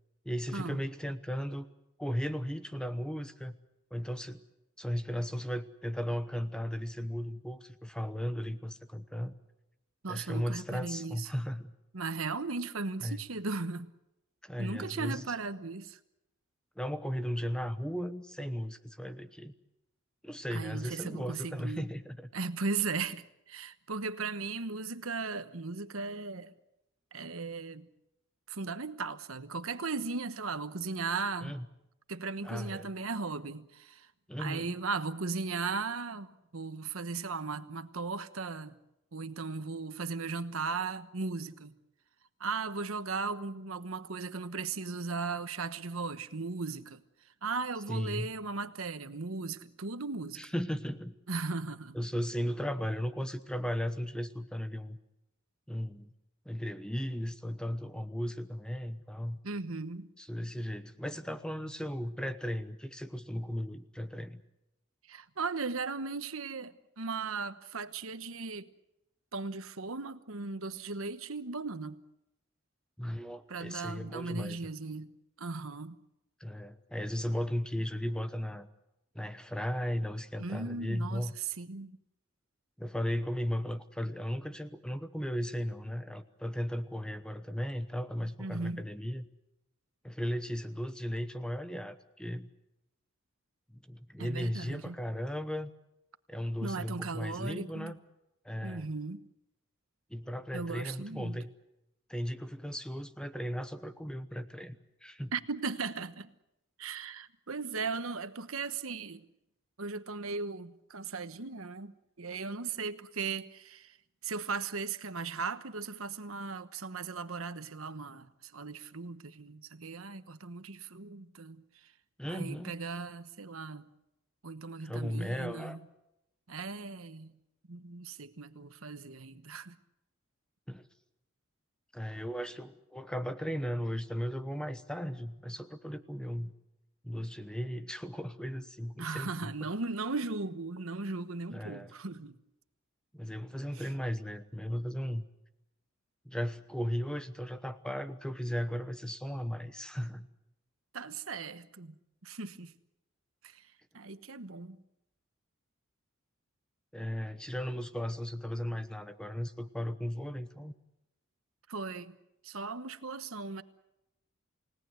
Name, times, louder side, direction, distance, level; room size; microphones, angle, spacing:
voice 1, 0.2-1.7 2.0-3.6 3.9-4.4 4.8-9.3 10.1-11.7 13.0-13.2 14.4-15.2 16.8-19.5 20.2-22.3 31.4-31.7 32.4-32.9 34.3-34.8 47.9-48.3 50.4-51.1 51.9-55.0 55.7-56.1 56.4-59.4 60.2-64.4 73.0-74.7 76.4-78.7 79.1-81.3 82.8-89.3 90.0-92.5 93.7-95.7 96.3-98.0 98.4-98.9 100.1-101.5 102.1-105.3 122.2-122.8 124.8-125.8 130.7-130.9 131.9-136.5 137.0-139.7 141.5-141.9 143.1-145.2 146.2-150.3 156.9-160.7, equal, 5° left, 1.0 m, -36 dB
voice 2, 10.0-11.3 11.9-13.9 14.6-16.0 20.5-21.8 22.3-26.5 27.1-27.9 28.5-31.5 32.1-34.1 34.4-38.8 39.1-41.7 42.4-47.0 47.4-50.5 51.3-52.0 59.4-60.1 65.1-68.7 69.3-71.9 73.5-75.1 75.4-76.0 80.4-82.0 88.4-88.8 94.2-94.9 96.6-98.0 98.6-99.2 100.5-101.4 105.3-106.3 106.8-109.2 109.8-114.0 114.2-121.6 122.3-123.9 124.4-125.8 126.5-127.4 127.7-129.7 139.0-142.4 143.7-143.9 150.9-151.9 152.2-152.7 153.4-153.7 153.9-154.8 161.7-162.2 162.4-163.6, right 4 dB, 85° right, 1.2 m, -37 dB
29.0 x 17.5 x 8.1 m
head